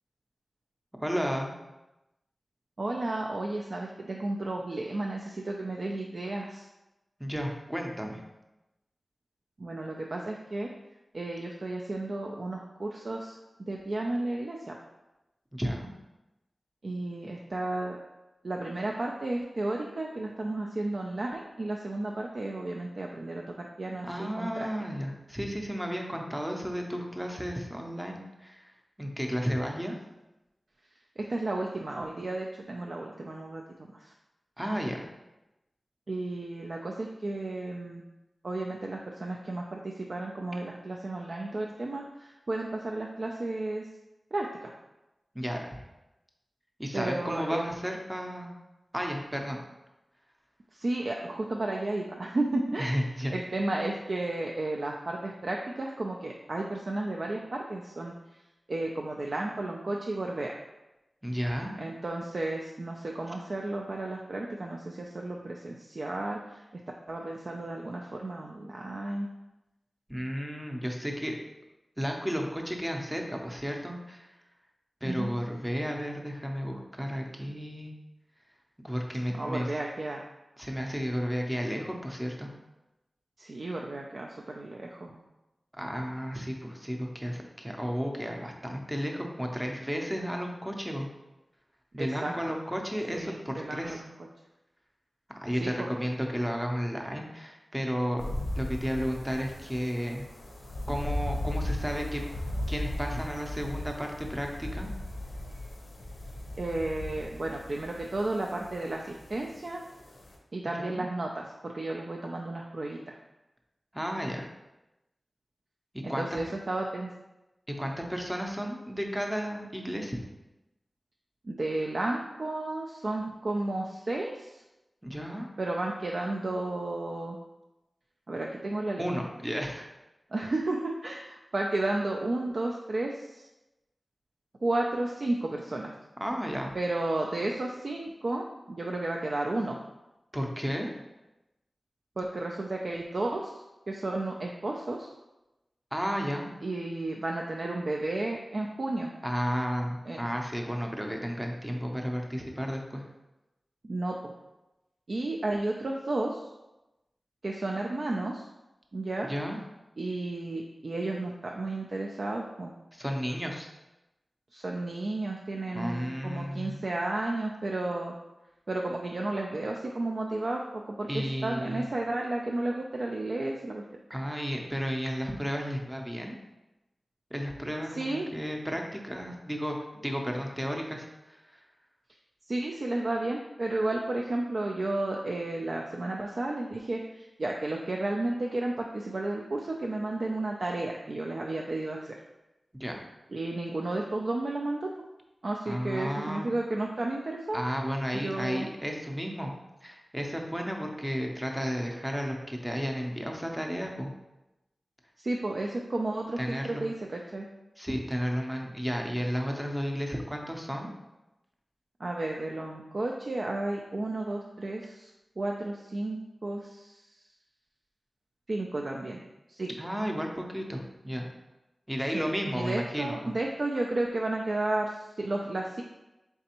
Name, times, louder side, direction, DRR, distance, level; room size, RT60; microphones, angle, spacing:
voice 1, 1.0-1.5 7.2-8.2 15.5-15.9 24.1-28.7 29.0-30.0 34.6-35.1 45.3-45.8 46.8-48.5 48.9-49.6 52.8-53.3 61.2-61.8 70.1-71.4 72.0-74.3 75.0-77.9 78.8-79.7 80.6-82.5 85.7-91.1 91.9-94.0 95.3-98.3 98.6-100.2 100.9-102.2 102.7-104.9 110.6-111.0 113.9-114.5 115.9-116.4 117.7-120.2 125.0-125.5 129.0-129.9 136.2-136.7 140.3-140.9 145.9-146.5 149.2-153.0 159.2-159.6 162.9-163.7 165.7-166.8 171.1-171.8 174.1-176.4 177.3-179.8 180.0-181.6 192.7-193.0 195.7-196.5 197.5-199.5 199.8-204.1 206.4-206.9 207.8-210.9 219.7-221.3 221.9-223.2, equal, 5° right, 1 dB, 0.6 m, -33 dB
voice 2, 2.8-6.7 9.6-10.7 11.1-13.4 13.7-14.8 16.8-18.0 18.4-24.7 31.2-33.6 33.9-34.1 36.1-38.0 38.4-43.9 44.3-44.7 46.9-47.6 50.7-53.1 53.3-58.1 58.7-60.6 61.8-66.6 67.1-69.3 75.0-75.3 79.3-80.2 83.4-85.2 91.9-92.6 93.1-94.1 95.6-95.9 106.6-109.8 110.5-113.2 116.0-117.1 121.4-124.6 125.6-127.4 128.3-129.1 130.3-133.5 134.6-136.0 136.7-139.8 142.2-143.5 143.9-145.1 146.6-149.1 150.1-150.2 153.8-154.3 155.1-156.5 157.4-158.4 158.9-159.3 160.0-162.7 164.5-168.1 168.7-173.8 177.9-178.3 182.5-192.2 193.3-194.9 195.4-197.6 198.1-198.7 205.2-207.5 212.0-217.3 218.5-219.2 219.5-219.7 222.1-225.8, right 2 dB, 60° right, 0 dB, 0.3 m, -33 dB
sound 1, 98.2-110.4, left 1 dB, 85° left, 0.6 m, -37 dB
3.9 x 3.4 x 2.8 m, 0.98 s
wide cardioid pair, 70°, 0 cm